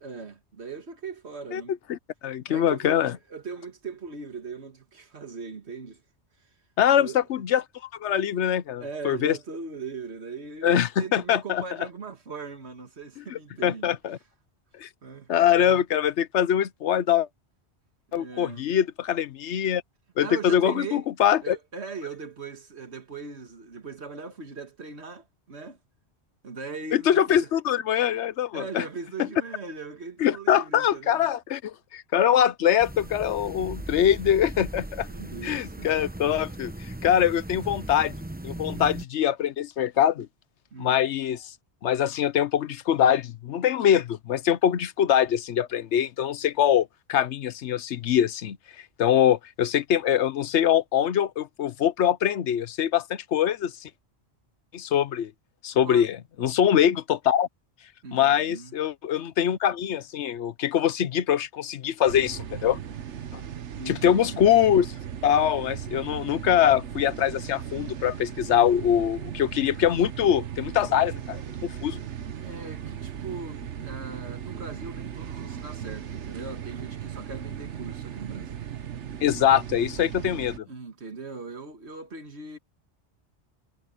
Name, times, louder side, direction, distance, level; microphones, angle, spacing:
voice 1, 0.0-1.8 2.5-3.0 3.3-6.0 6.9-7.4 8.8-14.0 15.0-15.3 18.1-18.6 20.2-21.1 21.4-25.8 26.4-27.5 28.5-31.3 35.1-35.9 38.7-39.0 40.7-41.0 55.8-56.1 58.0-58.8 63.7-64.4 72.4-78.7 80.7-82.6, right 4 dB, 70° right, 2.2 m, -39 dB
voice 2, 1.5-2.0 2.2-3.1 6.8-7.6 8.0-9.3 10.6-11.6 13.3-14.2 14.8-14.9 15.3-17.3 18.1-19.8 20.2-21.6 26.9-28.8 30.2-35.1 35.4-38.1 38.4-40.3 40.8-41.5 41.8-48.6 49.0-53.9 54.7-55.3 55.6-57.5 58.1-62.8 63.3-63.4 63.9-64.9 65.2-72.0 79.2-80.7, left 10 dB, 90° left, 1.0 m, -23 dB
sound 1, 32.8-39.0, right 1 dB, 10° right, 0.9 m, -38 dB
sound 2, 62.1-80.6, right 9 dB, 90° right, 1.3 m, -37 dB
omnidirectional pair, 1.2 m